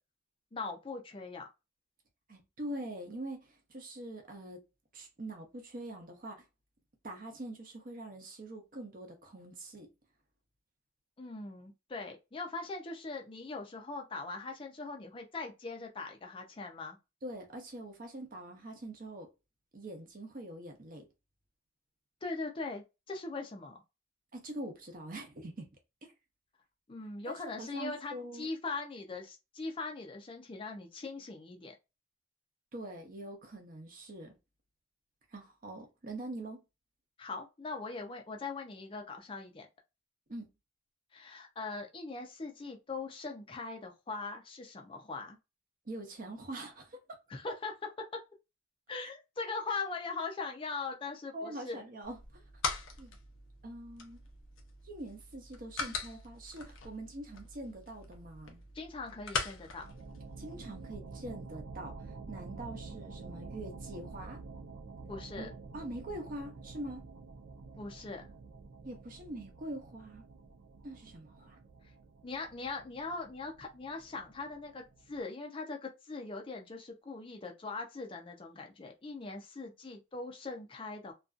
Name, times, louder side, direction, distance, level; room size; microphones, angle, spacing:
voice 1, 0.5-1.5 11.2-17.0 22.2-23.8 26.9-31.7 37.2-39.7 41.1-45.4 47.3-47.7 48.0-48.1 48.9-51.8 58.7-59.8 65.1-65.5 67.7-68.2 71.8-71.9 72.2-81.1, left 3 dB, 25° left, 0.4 m, -41 dB
voice 2, 2.3-4.6 4.9-6.4 7.0-9.9 17.2-19.3 19.7-21.0 24.3-25.7 27.2-28.5 32.7-34.3 35.3-36.6 40.3-40.5 45.9-47.0 51.3-52.4 53.0-53.2 53.6-54.2 54.8-58.6 60.4-64.4 65.4-67.0 68.8-70.2 70.8-71.6, right 1 dB, 45° right, 0.7 m, -44 dB
sound 1, 52.0-60.9, left 4 dB, 80° left, 0.6 m, -42 dB
sound 2, 59.8-75.2, right 3 dB, 90° right, 0.4 m, -49 dB
2.5 x 2.2 x 2.4 m
head